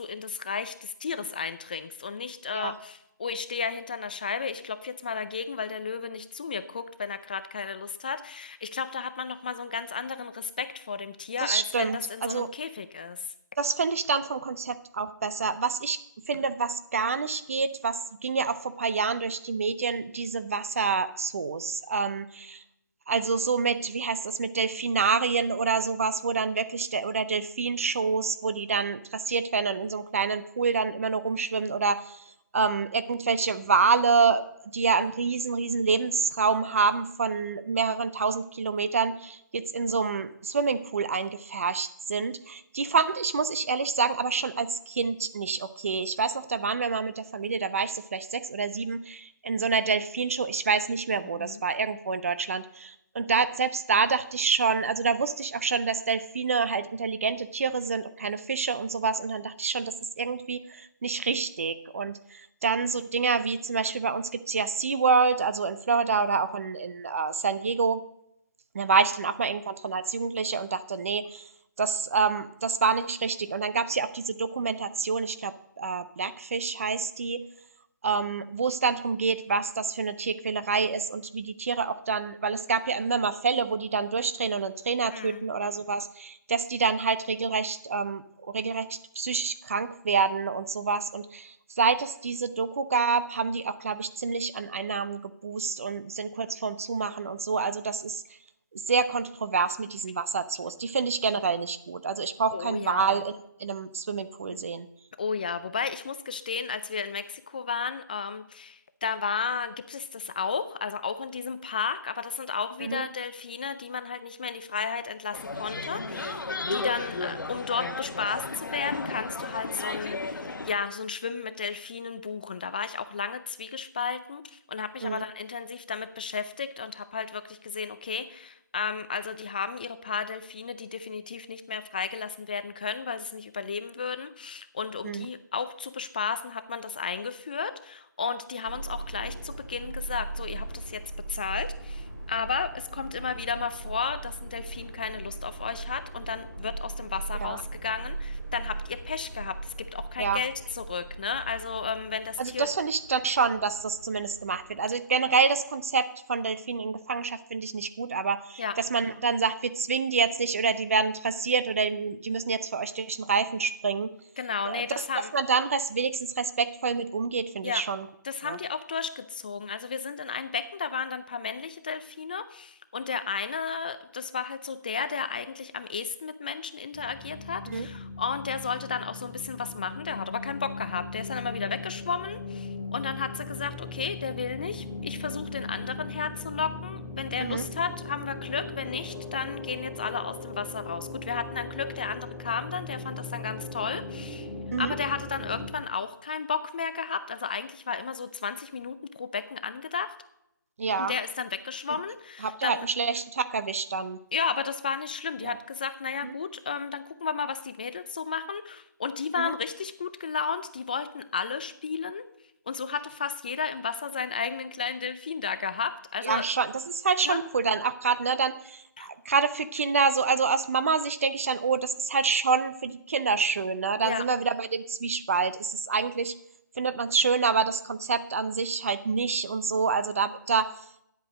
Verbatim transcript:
du in das Reich des Tieres eindringst und nicht, äh: Ja. „Oh, ich stehe ja hinter 'ner Scheibe, ich klopfe jetzt mal dagegen, weil der Löwe nicht zu mir guckt, wenn er grad keine Lust hat.“ Ich glaube, da hat man noch mal so 'n ganz anderen Respekt vor dem Tier, Das als wenn das stimmt. in so 'nem Also, Käfig ist. das finde ich dann vom Konzept auch besser. Was ich finde, was gar nicht geht, was ging ja auch vor paar Jahren durch die Medien, diese Wasserzoos. Ähm, also so mit, wie heißt das, mit Delfinarien oder sowas, wo dann wirklich der, oder Delfinshows, wo die dann dressiert werden und in so einem kleinen Pool dann immer nur rumschwimmen oder ähm, irgendwelche Wale, die ja einen riesen, riesen Lebensraum haben von mehreren tausend Kilometern, jetzt in so einem Swimmingpool eingepfercht sind. Die fand ich, muss ich ehrlich sagen, aber schon als Kind nicht okay. Ich weiß noch, da waren wir mal mit der Familie, da war ich so vielleicht sechs oder sieben, in so einer Delfinshow, ich weiß nicht mehr wo, das war irgendwo in Deutschland. Und da, selbst da dachte ich schon, also da wusste ich auch schon, dass Delfine halt intelligente Tiere sind und keine Fische und sowas. Und dann dachte ich schon, das ist irgendwie nicht richtig. Und dann so Dinger wie zum Beispiel bei uns gibt es ja SeaWorld, also in Florida oder auch in, in äh, San Diego. Da war ich dann auch mal irgendwann drin als Jugendliche und dachte, nee, das, ähm, das war nicht richtig. Und dann gab es ja auch diese Dokumentation, ich glaube, äh, Blackfish heißt die, ähm, wo es dann darum geht, was das für eine Tierquälerei ist und wie die Tiere auch dann, weil es gab ja immer mal Fälle, wo die dann durchdrehen und einen Trainer Mhm. töten oder sowas, dass die dann halt regelrecht, ähm, regelrecht psychisch krank werden und sowas. Und seit es diese Doku gab, haben die auch, glaube ich, ziemlich an Einnahmen geboost und sind kurz vorm Zumachen und so. Also das ist sehr kontrovers mit diesen Wasserzoos. Die finde ich generell nicht gut. Also ich brauche Oh keinen Wal ja. in, in einem Swimmingpool sehen. Oh ja, wobei ich muss gestehen, als wir in Mexiko waren, ähm, da war, gibt es das auch, also auch in diesem Park, aber das sind auch wieder Mhm. Delfine, die man halt nicht mehr in die Freiheit entlassen konnte, die dann, äh, um dort bespaßt zu werden, kannst du halt so ein, ja, so ein Schwimmen mit Delfinen buchen. Da war ich auch lange zwiegespalten und habe mich aber Mhm. dann intensiv damit beschäftigt und habe halt wirklich gesehen, okay, ähm, also die haben ihre paar Delfine, die definitiv nicht mehr freigelassen werden können, weil sie es nicht überleben würden. Und um Mhm. die auch zu bespaßen, hat man das eingeführt. Und die haben uns auch gleich zu Beginn gesagt, so, ihr habt das jetzt bezahlt. Aber es kommt immer wieder mal vor, dass ein Delfin keine Lust auf euch hat und dann wird aus dem Wasser Ja, rausgegangen. Dann habt ihr Pech gehabt. Es gibt auch kein ja. Geld zurück, ne? Also ähm, wenn das Also Tier. das finde ich dann schon, dass das zumindest gemacht wird. Also generell das Konzept von Delfinen in Gefangenschaft finde ich nicht gut, aber Ja, dass man dann sagt, wir zwingen die jetzt nicht oder die werden dressiert oder die müssen jetzt für euch durch den Reifen springen, genau, äh, nee, das dass, dass haben. man dann res wenigstens respektvoll mit umgeht, finde ich Ja, schon gut, das haben ja. die auch durchgezogen. Also wir sind in ein Becken, da waren dann ein paar männliche Delfine und der eine, das war halt so der, der eigentlich am ehesten mit Menschen interagiert hat Mhm. und der sollte dann auch so ein bisschen was machen, der hat aber keinen Bock gehabt. Der ist dann immer wieder weggeschwommen und dann hat sie gesagt, okay, der will nicht, ich versuche den anderen herzulocken. Wenn der Lust Mhm. hat, haben wir Glück, wenn nicht, dann gehen jetzt alle aus dem Wasser raus. Gut, wir hatten dann Glück, der andere kam dann, der fand das dann ganz toll. Aber der Mhm. hatte dann irgendwann auch keinen Bock mehr gehabt. Also eigentlich war immer so zwanzig Minuten pro Becken angedacht. Und der Ja. ist dann weggeschwommen. Habt ihr halt Dann, einen schlechten Tag erwischt dann. ja, aber das war nicht schlimm. Die Ja. hat gesagt, naja Mhm. gut, ähm, dann gucken wir mal, was die Mädels so machen. Und die waren Mhm. richtig gut gelaunt. Die wollten alle spielen. Und so hatte fast jeder im Wasser seinen eigenen kleinen Delfin da gehabt. Also, Ja, schon. Das ist halt schon ne? cool dann auch gerade, ne? Dann gerade für Kinder so, also aus Mama-Sicht denke ich dann, oh, das ist halt schon für die Kinder schön, ne? Da sind Ja. wir wieder bei dem Zwiespalt. Es ist eigentlich, findet man es schön, aber das Konzept an sich halt nicht und so. Also da, da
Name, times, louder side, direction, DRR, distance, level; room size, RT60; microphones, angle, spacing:
voice 1, 0.0-13.3 51.3-51.6 85.1-85.4 102.5-103.2 105.2-116.4 116.7-141.0 141.3-152.7 158.6-158.7 164.4-165.3 167.6-167.8 168.2-194.5 194.8-200.1 201.0-202.9 204.3-212.3 212.7-216.4 217.2-217.4 219.0-219.1 224.0-224.2, left 6 dB, 25° left, 12 dB, 0.4 m, -33 dB
voice 2, 11.4-12.5 13.6-16.0 16.3-22.6 23.1-32.2 32.5-34.4 34.7-68.0 68.7-71.4 71.8-77.4 78.0-98.2 98.7-104.9 112.8-113.1 125.0-125.2 135.0-135.3 147.4-147.6 150.2-150.4 152.4-164.1 164.7-165.0 165.3-168.1 168.4-168.6 177.7-177.9 187.4-187.7 194.7-194.9 200.8-201.1 202.4-204.2 205.4-205.6 206.2-206.3 209.4-209.5 216.2-226.3 226.8-230.7, right 5 dB, 45° right, 13 dB, 0.6 m, -27 dB
sound 1, 115.3-120.7, left 3 dB, 80° left, 1.3 m, -34 dB
Subway metro underground, 138.6-154.8, right 2 dB, 25° right, 3.3 m, -39 dB
sound 2, 176.9-195.7, left 3 dB, 5° right, 1.9 m, -38 dB
10.5 x 8.0 x 5.0 m, 0.78 s
hypercardioid pair, 170°, 11 cm